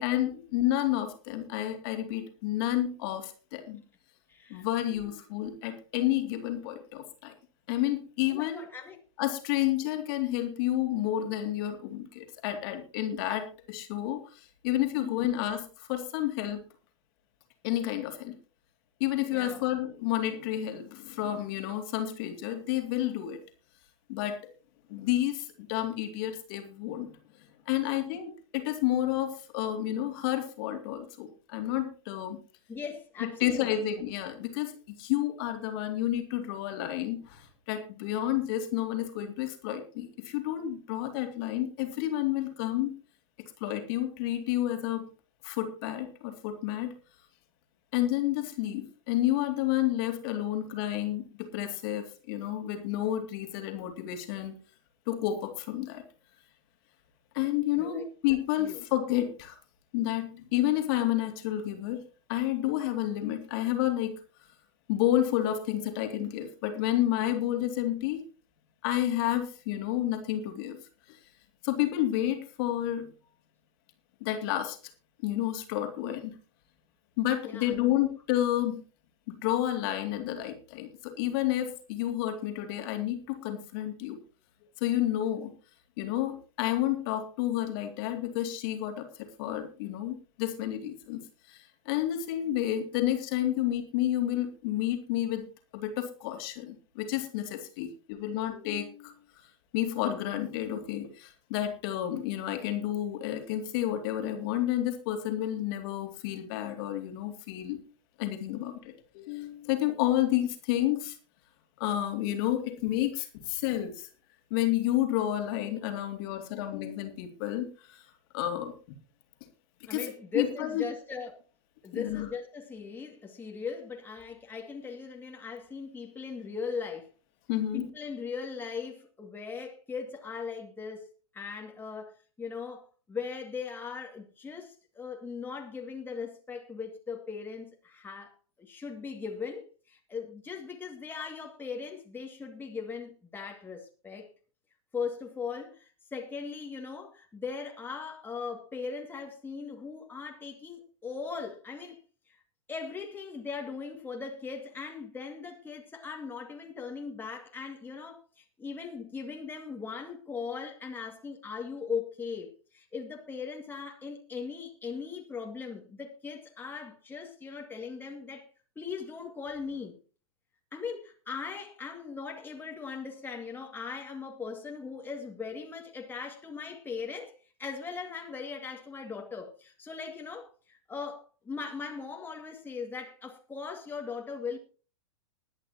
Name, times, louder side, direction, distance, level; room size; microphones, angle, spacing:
voice 1, 0.0-3.8 4.5-7.3 7.7-8.6 9.2-16.6 17.6-18.4 19.0-23.4 24.1-24.4 24.9-27.2 27.7-32.4 33.2-34.7 35.0-42.9 43.6-45.1 45.4-46.9 47.9-54.5 55.1-56.0 57.3-59.6 59.9-62.0 62.3-64.2 64.9-68.2 68.8-70.8 71.1-71.2 71.6-73.1 74.2-74.8 75.2-76.4 77.2-78.8 79.3-84.2 84.8-85.5 86.0-91.2 91.5-99.1 99.7-107.8 108.2-111.2 111.8-114.1 114.5-118.1 118.3-118.7 119.9-120.8 121.9-122.3 127.5-127.9, left 13 dB, 45° left, 2.8 m, -30 dB
voice 2, 4.3-5.2 8.3-9.0 15.0-15.3 19.3-19.6 32.7-33.7 57.8-58.1 58.6-58.8 77.4-77.9 119.9-121.4 121.8-127.1 127.7-144.3 144.9-152.0 152.3-152.4 152.7-168.5 168.8-170.0 170.7-177.3 177.6-184.6, left 5 dB, 10° left, 2.3 m, -39 dB
21.0 x 9.7 x 2.9 m
figure-of-eight pair, 100°, 17 cm